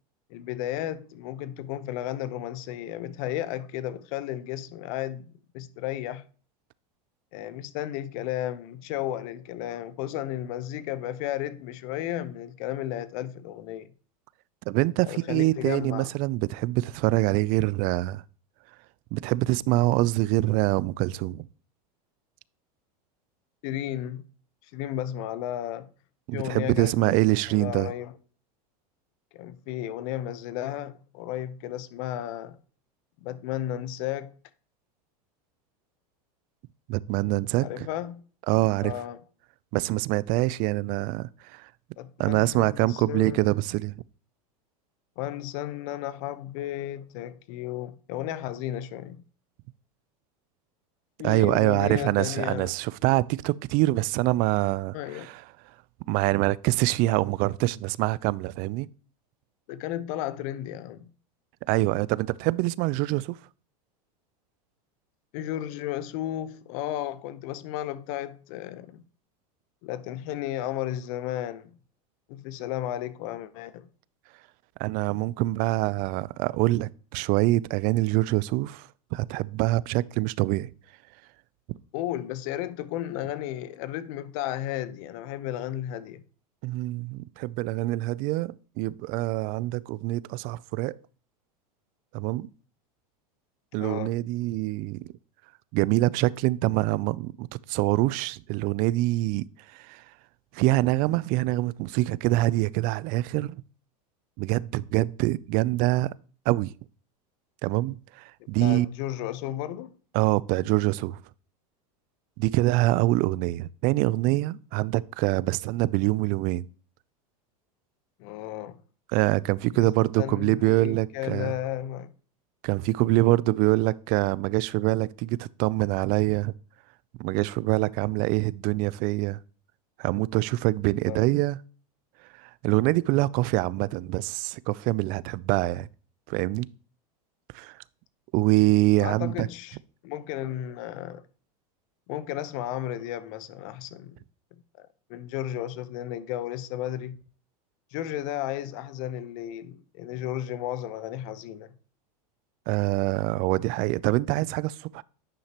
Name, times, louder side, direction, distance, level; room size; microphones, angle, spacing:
voice 1, 0.3-6.2 7.3-13.9 15.1-16.1 23.6-24.2 24.7-25.9 26.3-28.1 29.3-32.6 33.2-34.3 37.6-38.2 38.8-39.2 42.0-43.4 45.2-49.2 51.2-52.8 54.9-55.3 59.7-61.1 65.3-69.0 69.8-71.8 72.3-73.9 81.9-86.2 93.8-94.1 108.6-109.9 118.2-118.8 119.7-119.9 120.2-122.1 131.1-131.2 139.0-139.8 140.0-141.2 142.1-144.2 144.8-147.2 147.9-151.7, left 12 dB, 60° left, 0.8 m, -33 dB
voice 2, 14.7-18.2 19.1-21.5 26.3-27.9 36.9-37.9 38.5-38.9 39.7-41.7 42.2-43.9 51.2-55.4 56.1-58.9 61.7-63.4 74.8-80.7 86.6-90.9 92.1-92.5 93.7-95.0 95.7-99.4 99.7-100.0 100.5-103.6 104.4-106.1 106.5-106.7 107.6-108.9 110.1-111.2 112.4-116.6 119.1-121.5 122.6-126.5 127.2-129.4 130.0-131.6 132.6-135.9 136.3-136.7 137.5-137.8 138.3-139.5 152.7-155.0, right 19 dB, 45° right, 0.4 m, -25 dB
9.8 x 5.7 x 2.9 m
supercardioid pair, 120°, 20 cm